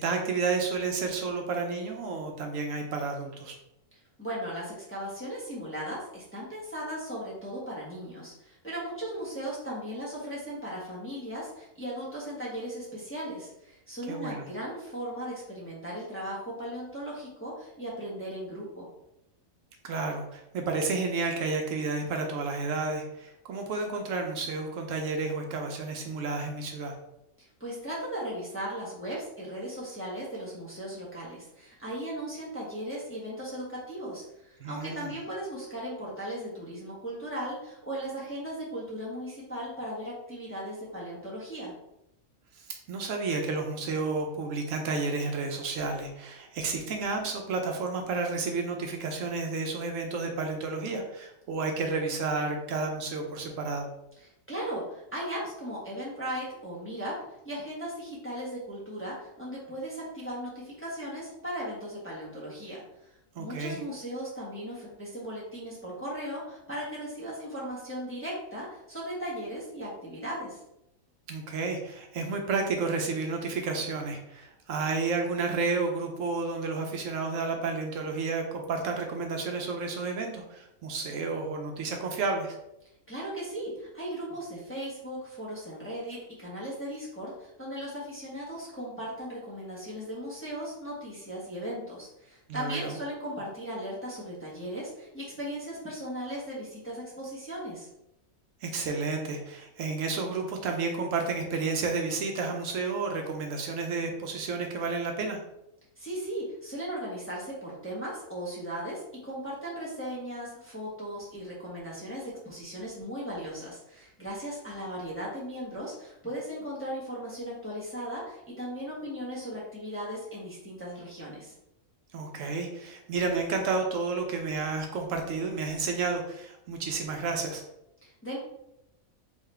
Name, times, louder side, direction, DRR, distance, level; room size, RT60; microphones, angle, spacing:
voice 1, 0.0-3.6 14.1-14.5 19.8-27.0 34.6-35.1 42.5-53.9 63.4-63.8 71.3-82.6 92.5-93.0 98.6-105.4 122.1-127.6, right 4 dB, 75° right, 3 dB, 0.9 m, -31 dB
voice 2, 3.9-18.9 27.4-41.7 54.2-57.2 57.4-62.8 63.4-70.6 83.1-97.9 106.0-121.5 128.0-128.4, equal, 10° left, -7 dB, 1.0 m, -37 dB
3.7 x 3.1 x 3.2 m, 0.85 s
omnidirectional pair, 1.4 m